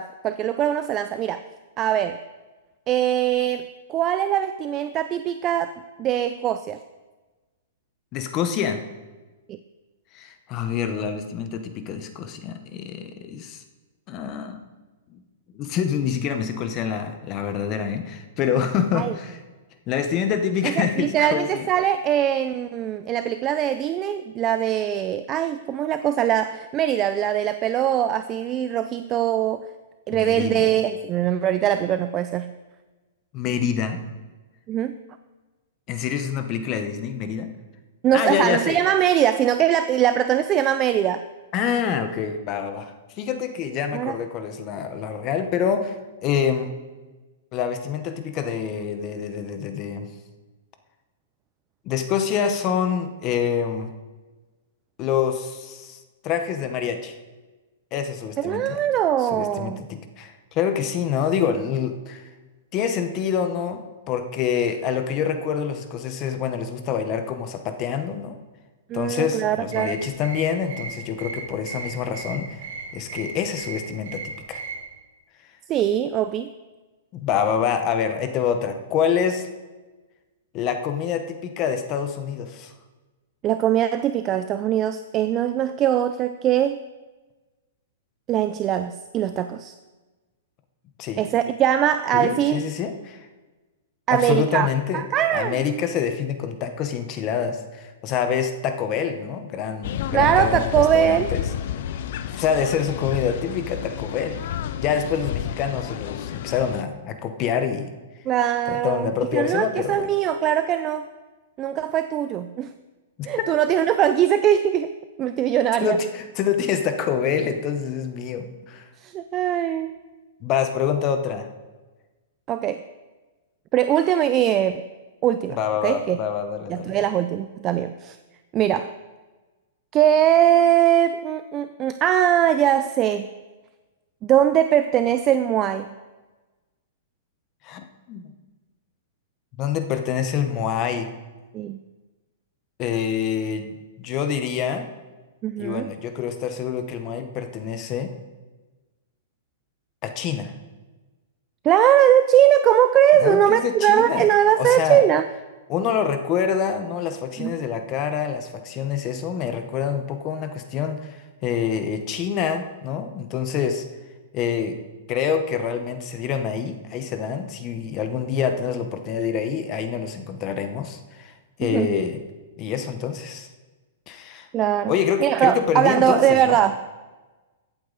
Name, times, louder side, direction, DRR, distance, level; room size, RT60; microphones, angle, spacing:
voice 1, 0.0-1.4 1.8-2.2 2.9-3.6 3.9-6.8 9.5-9.6 18.9-19.1 20.6-29.7 30.1-32.5 34.7-35.0 38.0-41.2 43.9-44.1 58.4-59.8 68.9-69.9 75.7-76.5 83.4-86.8 88.3-89.7 91.2-92.6 94.1-94.7 94.9-95.6 100.1-101.3 108.3-111.1 111.6-112.7 113.2-114.9 115.2-116.0 119.0-119.9 122.5-122.8 123.7-124.8 125.2-125.6 125.8-126.2 126.7-128.2 128.5-128.9 129.9-133.3 134.2-135.9 141.5-141.8 145.4-145.9 151.6-155.2 157.4-157.5 171.6-171.9 174.5-174.9 175.2-176.9, right 11 dB, 25° right, 11 dB, 0.4 m, -21 dB
voice 2, 8.1-8.8 10.1-13.6 14.1-14.6 15.1-15.2 15.5-19.4 19.9-21.7 30.1-30.7 33.3-34.0 35.9-37.5 38.1-38.8 41.5-46.7 47.5-50.1 51.8-53.9 55.0-56.0 56.2-57.2 57.9-58.8 59.2-62.2 62.7-68.4 68.9-72.6 72.9-74.6 77.1-79.5 80.5-82.7 91.0-91.2 92.1-93.3 94.1-95.0 95.3-101.4 102.3-104.4 104.8-107.9 108.7-110.1 113.2-113.3 115.8-118.9 120.4-121.5 125.5-127.0 137.6-138.2 139.6-141.1 142.8-144.9 145.6-148.1 150.0-150.5 153.2-154.3 154.6-155.0 155.7-163.8 164.3-164.8 165.1-171.3 171.6-172.2 172.6-173.5 174.1-174.5 174.9-176.6, left 7 dB, 30° left, 8 dB, 1.0 m, -26 dB
sound 1, 69.7-74.8, right 4 dB, 70° right, 3.3 m, -36 dB
sound 2, 99.8-106.8, left 10 dB, 55° left, 0.6 m, -30 dB
14.5 x 8.5 x 4.0 m, 1.2 s
hypercardioid pair, 155°, 0 cm